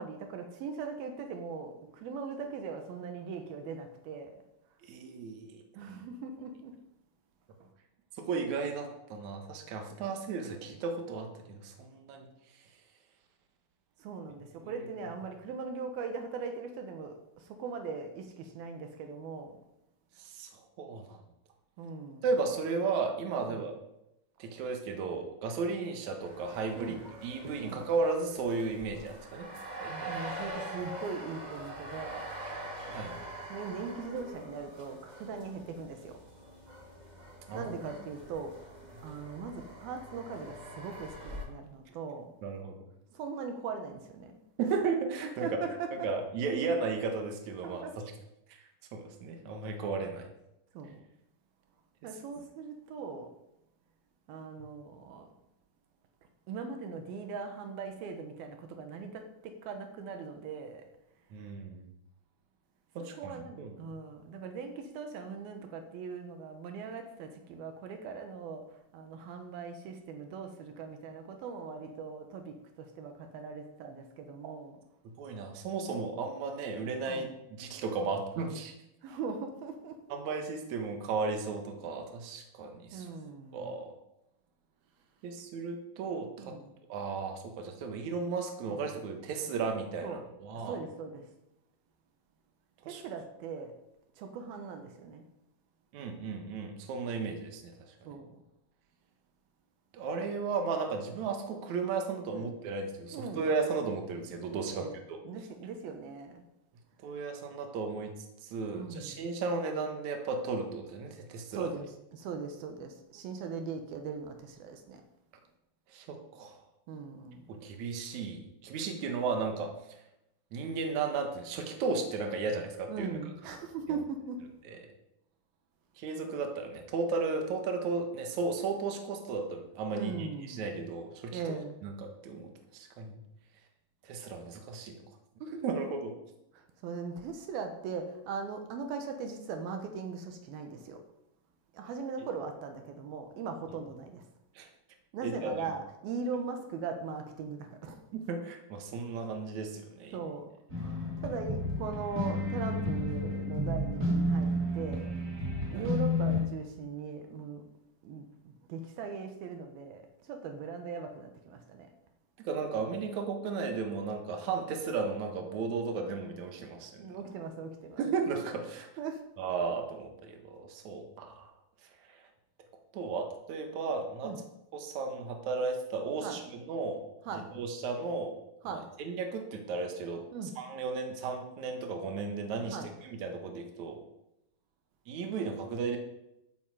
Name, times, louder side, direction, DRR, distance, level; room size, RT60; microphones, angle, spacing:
voice 1, 0.0-4.4 5.8-6.8 7.6-7.7 14.0-19.6 21.8-22.2 23.4-23.7 26.8-27.0 27.6-27.8 29.7-32.5 32.9-36.2 37.5-38.6 39.0-42.3 43.1-44.4 45.2-46.1 47.6-48.0 50.7-51.0 52.0-53.3 54.3-55.3 56.5-60.9 63.0-74.8 77.1-77.3 79.0-80.0 82.9-83.8 86.4-86.8 88.7-88.9 90.0-90.2 90.5-91.3 92.8-93.8 94.1-95.2 98.0-98.4 102.3-102.5 103.1-103.5 104.7-106.4 108.7-109.2 111.5-115.0 116.9-117.5 122.9-124.5 129.9-130.6 131.3-131.7 136.5-141.0 141.7-144.3 145.1-148.0 150.1-150.5 150.8-155.1 155.7-157.7 158.0-161.9 167.0-168.1 169.0-169.3 174.2-174.4 176.2-176.4 177.2-177.5 178.6-178.9 180.3-180.6 182.6-182.9, right 5 dB, 85° right, 6 dB, 3.1 m, -40 dB
voice 2, 4.9-5.6 8.2-12.3 14.6-14.7 20.2-20.5 20.8-21.2 22.2-23.7 24.4-26.9 27.2-29.5 29.8-30.1 32.9-33.2 37.5-37.7 42.4-42.8 44.6-45.5 46.0-47.8 48.9-50.3 61.3-61.9 63.0-63.7 75.0-78.7 80.1-83.1 83.5-83.9 85.2-86.6 86.9-90.8 92.9-93.0 95.9-97.9 99.9-105.2 107.0-108.1 108.4-111.7 115.9-116.6 117.5-119.7 120.5-123.1 126.0-131.4 131.8-131.9 132.2-133.1 134.0-135.0 135.4-136.1 144.6-144.7 145.2-145.5 148.1-150.1 155.7-155.9 162.4-167.2 168.0-168.9 169.4-171.5 172.1-172.3 172.9-174.3 174.7-176.4 176.7-177.0 177.3-178.3 178.7-180.2 180.6-182.8 183.0-184.0 185.1-186.0, right 4 dB, 60° right, 4 dB, 2.5 m, -34 dB
sound 1, 26.2-41.5, right 1 dB, 45° right, 0.5 m, -44 dB
sound 2, 150.7-156.4, left 1 dB, 25° right, 2.6 m, -31 dB
14.0 x 8.6 x 4.9 m, 0.86 s
omnidirectional pair, 4.2 m